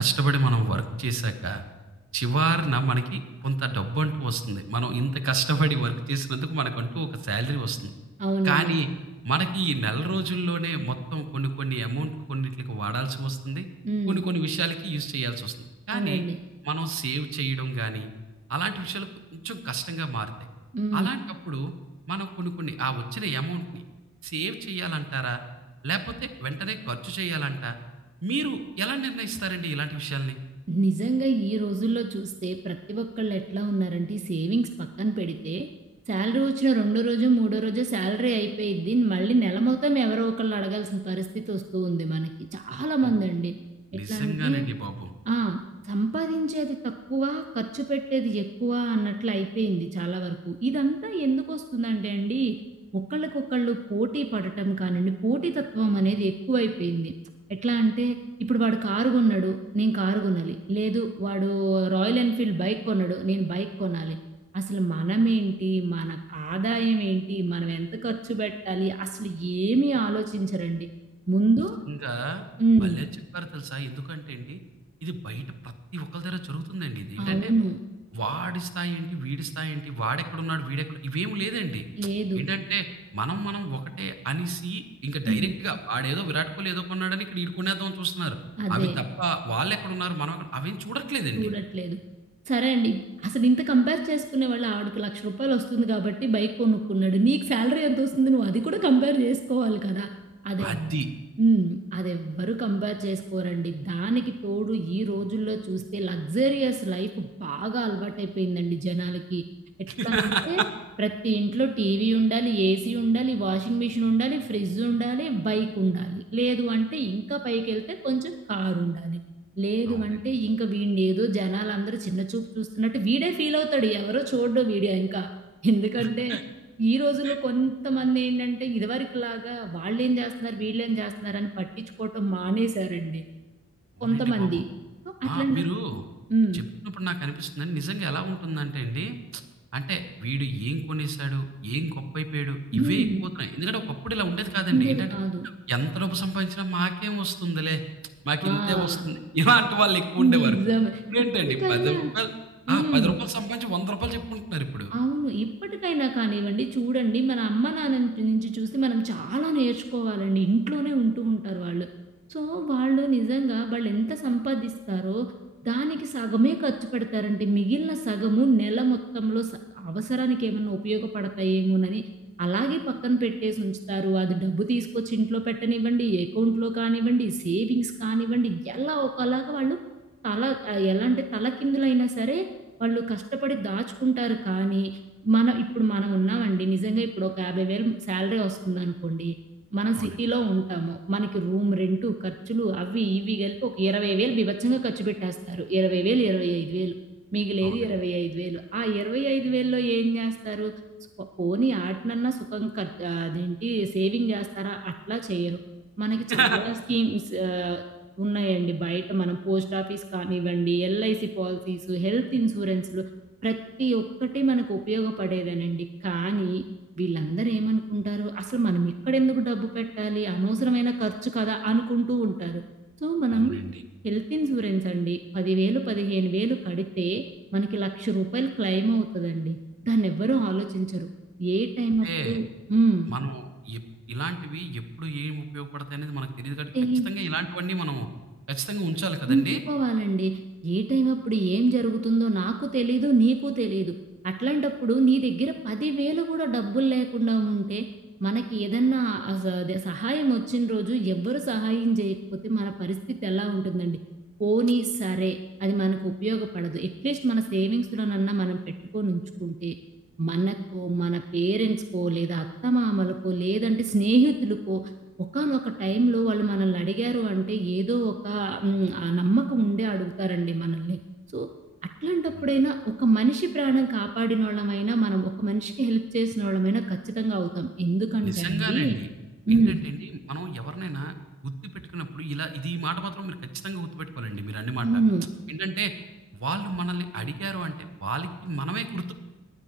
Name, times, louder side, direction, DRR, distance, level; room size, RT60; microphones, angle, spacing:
voice 1, 0.0-1.6 2.1-7.9 8.4-8.9 9.2-13.7 14.1-15.6 15.9-16.2 16.6-18.1 18.5-20.3 20.9-21.7 22.1-23.8 24.2-25.4 25.8-27.8 28.2-30.4 43.0-43.1 43.9-45.1 71.9-72.4 72.8-73.1 73.3-74.6 75.0-77.5 78.1-81.9 82.3-82.9 83.1-88.4 88.7-91.5 100.6-101.1 109.9-110.7 119.9-120.2 126.3-126.4 127.2-127.4 134.0-134.6 135.2-136.0 136.5-136.6 137.0-139.2 139.7-145.1 145.7-147.8 148.2-150.6 151.1-152.3 152.7-154.9 189.9-190.2 197.6-197.9 206.3-206.6 223.3-223.7 232.0-232.4 233.1-233.8 234.1-236.7 237.1-238.1 238.5-239.6 272.4-272.5 278.2-279.1 279.5-280.0 280.3-281.1 281.4-284.9 285.5-285.9 286.4-289.1, right 3 dB, 70° right, 11 dB, 1.0 m, -29 dB
voice 2, 8.2-8.8 13.8-14.2 15.9-16.4 20.7-21.1 30.7-35.7 36.1-43.5 43.9-44.7 45.3-52.6 52.9-57.1 57.5-64.2 64.5-70.9 71.3-71.8 72.6-73.0 77.2-77.8 82.0-82.5 85.3-85.5 88.6-89.0 91.4-92.0 92.5-100.1 100.4-100.9 101.4-109.4 109.8-110.6 111.0-119.2 119.6-125.3 125.6-126.4 126.8-133.2 134.0-134.7 135.1-135.6 136.3-136.6 142.7-143.3 144.7-145.5 148.4-149.1 150.2-151.0 151.4-152.1 152.7-153.2 154.9-161.9 162.3-165.3 165.6-172.1 172.4-179.8 180.2-182.5 182.8-189.3 189.7-197.0 197.3-200.7 201.2-205.6 206.0-207.8 208.2-213.1 213.4-216.6 217.0-222.6 223.0-223.6 224.0-227.3 227.5-229.6 229.8-231.1 231.4-233.1 236.7-237.1 239.3-244.0 244.2-247.9 248.2-254.0 254.4-259.8 260.2-264.9 265.2-271.0 271.3-271.5 271.8-279.0 279.5-279.9 284.8-285.3, right 3 dB, 35° right, 9 dB, 0.5 m, -26 dB
18.0 x 10.0 x 4.7 m, 1.2 s
head